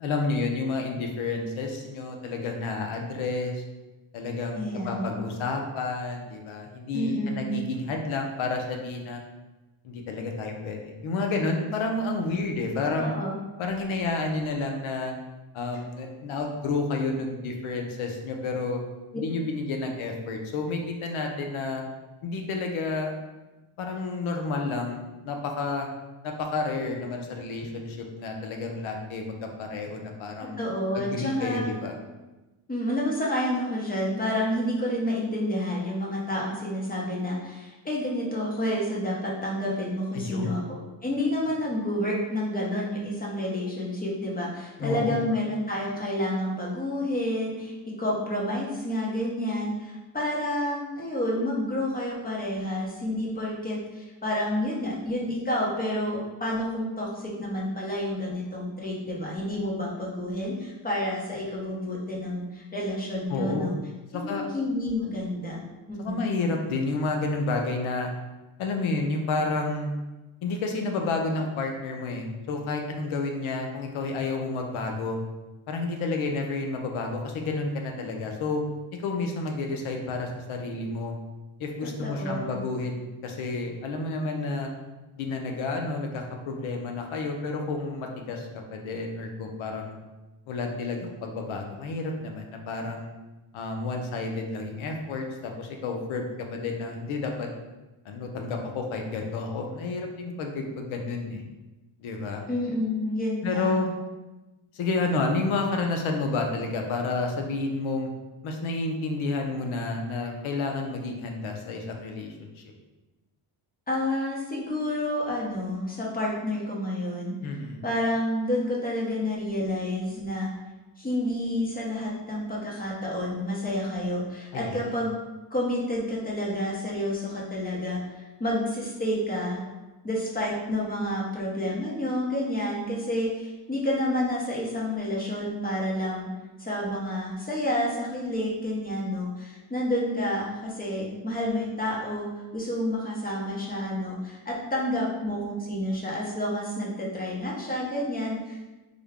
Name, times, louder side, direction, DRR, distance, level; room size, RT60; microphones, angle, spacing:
voice 1, 0.0-3.6 4.1-9.2 9.8-13.2 13.6-15.1 15.5-18.8 19.1-21.8 22.2-23.1 23.8-25.9 26.2-30.6 30.9-32.0 40.1-40.7 44.8-45.2 63.3-63.7 64.1-64.4 66.0-68.1 68.6-69.9 70.4-75.2 75.7-78.6 78.9-81.1 81.6-84.7 85.2-89.9 90.5-93.1 93.5-97.5 98.1-101.4 102.0-102.4 103.4-103.9 104.7-108.1 108.4-112.6 117.4-117.8 124.5-125.0, left 3 dB, 75° left, 3 dB, 0.7 m, -30 dB
voice 2, 4.5-5.2 6.9-7.5 13.0-13.4 30.4-31.7 32.7-40.8 41.0-63.7 64.1-66.1 81.8-82.6 102.5-103.7 113.9-117.3 117.8-120.5 121.0-125.1 125.5-129.6 130.0-136.3 136.6-142.3 142.5-148.6, left 1 dB, 20° left, -4 dB, 0.8 m, -29 dB
3.4 x 2.2 x 3.5 m, 1.1 s
cardioid pair, 105°, 49 cm